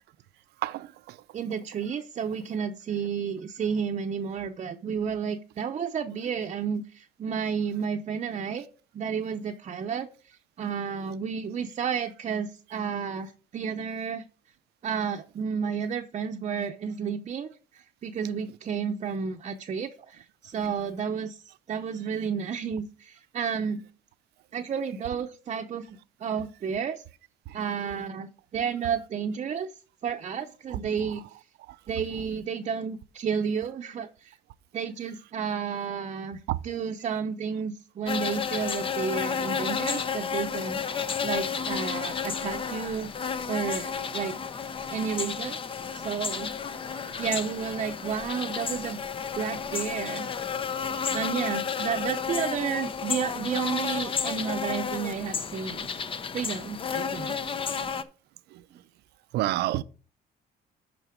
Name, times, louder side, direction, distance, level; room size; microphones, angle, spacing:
voice 1, 0.6-1.2 36.5-36.6 58.5-58.6 59.3-59.8, right 15 dB, 75° right, 0.6 m, -28 dB
voice 2, 1.3-8.7 8.9-14.2 14.8-23.8 24.5-25.9 26.2-27.0 27.5-29.7 30.0-31.2 31.9-34.4 34.7-43.1 43.5-44.3 44.9-45.6 45.9-46.5 47.2-49.0 49.3-50.3 51.1-55.9 56.3-57.4, right 6 dB, 40° right, 0.7 m, -31 dB
sound 1, 38.1-58.0, left 6 dB, 30° left, 0.7 m, -32 dB
11.0 x 4.0 x 5.0 m
cardioid pair, 110°, 17 cm